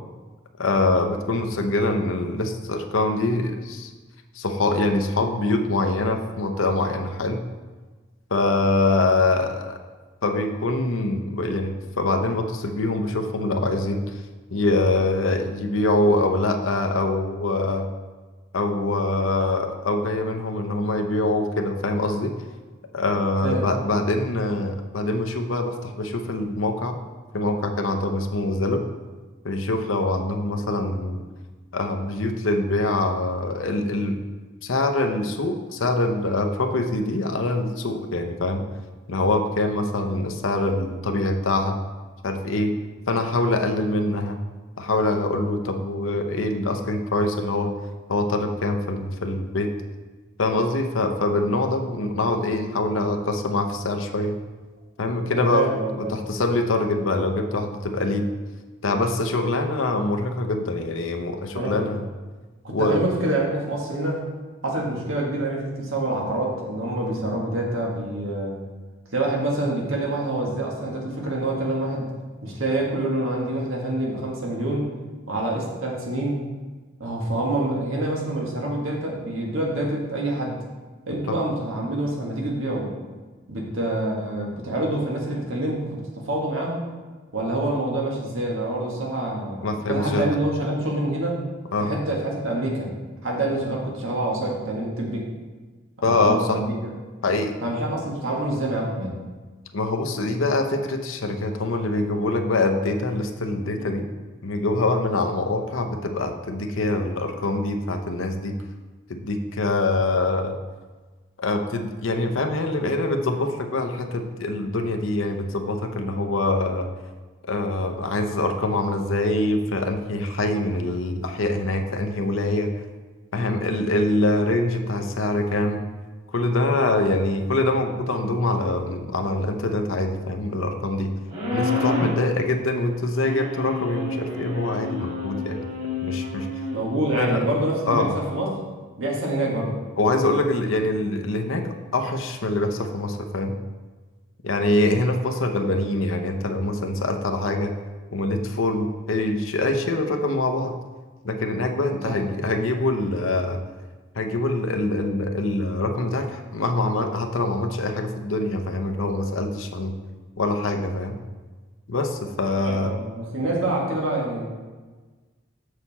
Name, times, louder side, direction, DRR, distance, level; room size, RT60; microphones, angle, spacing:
voice 1, 0.6-3.9 4.3-7.4 8.3-9.8 10.2-14.0 14.5-17.9 18.5-22.4 22.9-27.0 27.3-28.8 29.4-31.2 31.7-34.2 34.6-38.6 39.1-41.8 42.2-42.7 43.1-44.4 44.8-47.7 48.1-49.7 50.4-54.4 55.0-55.7 56.0-58.3 58.8-62.1 62.7-63.0 81.3-81.4 89.6-90.4 91.7-91.9 96.0-96.6 97.2-97.5 99.7-104.1 104.4-108.6 109.1-110.5 111.4-116.9 117.4-122.7 123.3-125.8 126.3-131.1 131.5-135.6 136.0-136.5 137.2-137.4 137.9-138.1 140.0-143.5 144.4-147.7 148.1-150.8 151.2-153.6 154.1-160.0 160.4-161.2 161.9-163.0, left 2 dB, 80° left, 6 dB, 0.8 m, -24 dB
voice 2, 23.4-23.8 55.3-56.2 61.5-61.7 62.6-64.2 64.6-68.6 69.1-72.1 72.4-74.9 75.3-76.4 77.0-80.5 81.1-82.9 83.5-86.9 87.3-91.4 91.8-92.9 93.2-95.3 96.0-96.9 97.6-99.1 103.8-103.9 136.7-138.6 139.0-139.7 152.0-152.2 162.6-164.4, right 1 dB, 90° right, -1 dB, 1.8 m, -26 dB
sound 1, 131.3-132.2 133.1-136.8, left 3 dB, 35° right, 2.6 m, -29 dB
7.0 x 6.5 x 4.2 m, 1.3 s
head